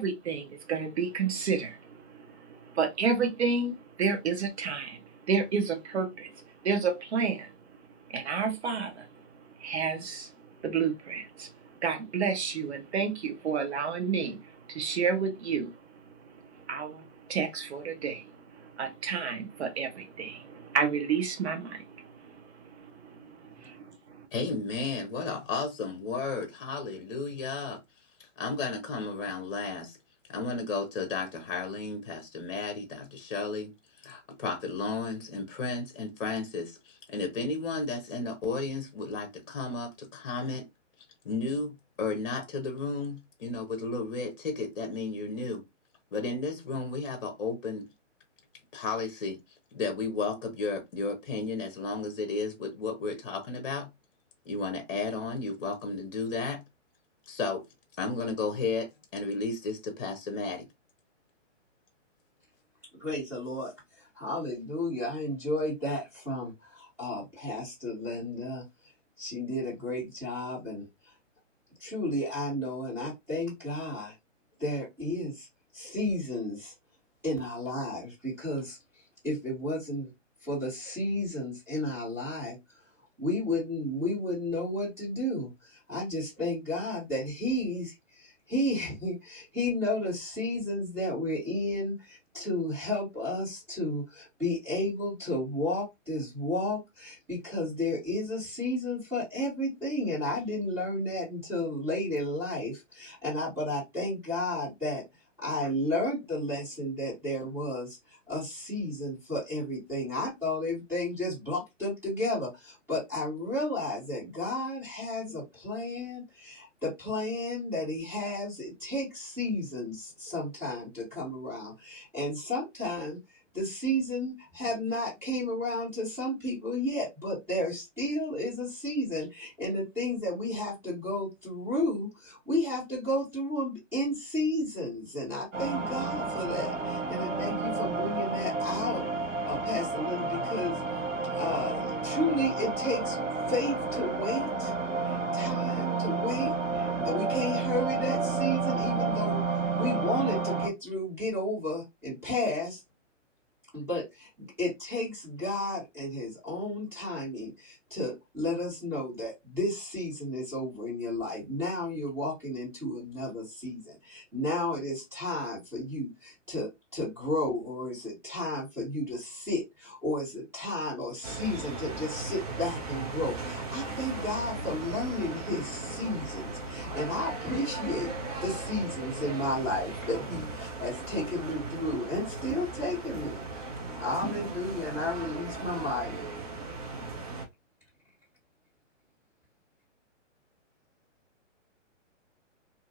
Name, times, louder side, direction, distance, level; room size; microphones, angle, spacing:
voice 1, 0.0-1.8 2.7-5.0 5.3-6.3 6.6-7.5 8.1-9.1 9.6-10.3 10.6-11.5 11.8-14.4 14.7-15.7 16.7-18.2 18.6-21.8 22.2-22.3 22.8-23.2 23.6-23.9, right 5 dB, 60° right, 0.8 m, -30 dB
voice 2, 24.3-27.8 28.4-30.0 30.3-33.7 34.0-40.7 41.2-45.6 46.1-47.9 48.7-49.4 49.7-53.9 54.4-56.6 57.3-57.6 58.0-60.7 115.3-115.4, left 3 dB, 45° left, 0.8 m, -33 dB
voice 3, 63.0-63.7 64.1-68.6 69.2-70.8 71.8-74.1 74.6-75.5 75.7-76.7 77.2-78.8 79.2-80.1 80.4-82.6 83.2-105.0 105.4-123.2 123.5-139.0 139.4-140.8 141.3-144.7 145.0-149.4 149.7-152.8 153.7-178.1 178.4-186.2, left 1 dB, 5° right, 1.7 m, -32 dB
sound 1, 135.5-150.7, right 4 dB, 90° right, 1.2 m, -31 dB
sound 2, 171.2-187.5, right 3 dB, 30° right, 0.6 m, -37 dB
2.8 x 2.6 x 2.5 m
hypercardioid pair, 150°, 37 cm